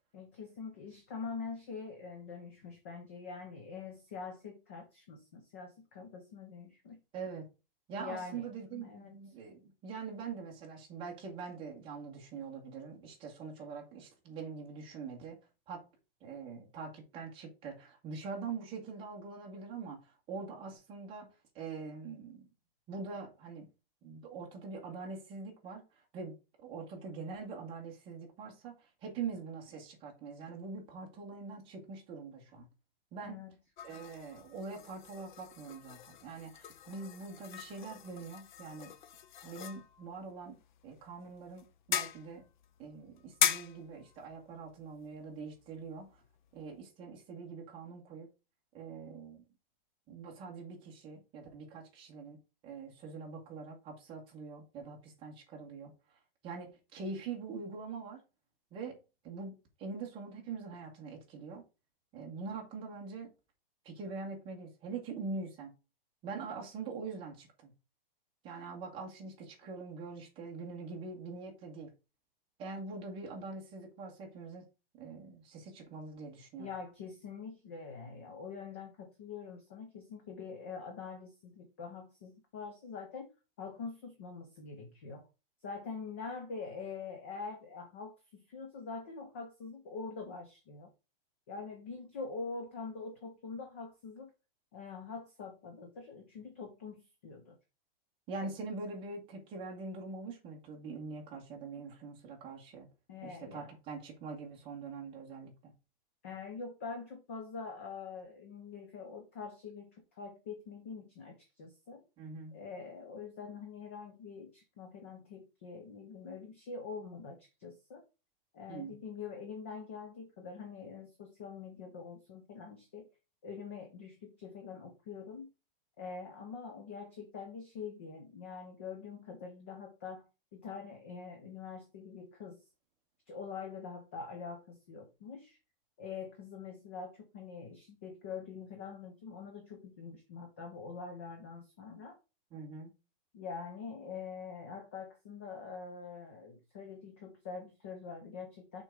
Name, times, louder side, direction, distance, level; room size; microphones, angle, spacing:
voice 1, 0.1-7.0 7.9-9.1 33.2-33.6 76.6-83.3 83.6-85.2 85.6-90.9 91.5-94.3 94.7-97.6 103.1-103.7 106.2-112.0 112.5-118.0 118.5-123.1 123.4-125.5 126.0-130.3 130.5-132.6 133.3-135.6 136.0-142.2 143.3-148.8, left 5 dB, 15° left, 0.3 m, -45 dB
voice 2, 7.1-7.5 7.9-15.9 16.2-21.3 21.5-22.5 22.9-23.7 24.0-25.8 26.1-26.3 26.6-32.7 33.1-33.4 33.8-38.9 39.4-40.6 40.8-42.5 42.8-46.2 46.5-48.3 48.7-49.4 50.1-52.4 52.6-55.9 56.4-58.2 58.7-59.0 59.2-59.5 59.8-61.6 62.1-63.3 63.8-65.7 66.2-67.7 68.4-71.9 72.6-76.7 98.3-102.9 103.2-105.7 112.2-112.6 118.7-119.0 142.5-143.0, right 4 dB, 20° right, 1.6 m, -44 dB
sound 1, 33.8-46.8, left 10 dB, 55° left, 0.6 m, -40 dB
6.2 x 3.8 x 4.6 m
supercardioid pair, 175°, 29 cm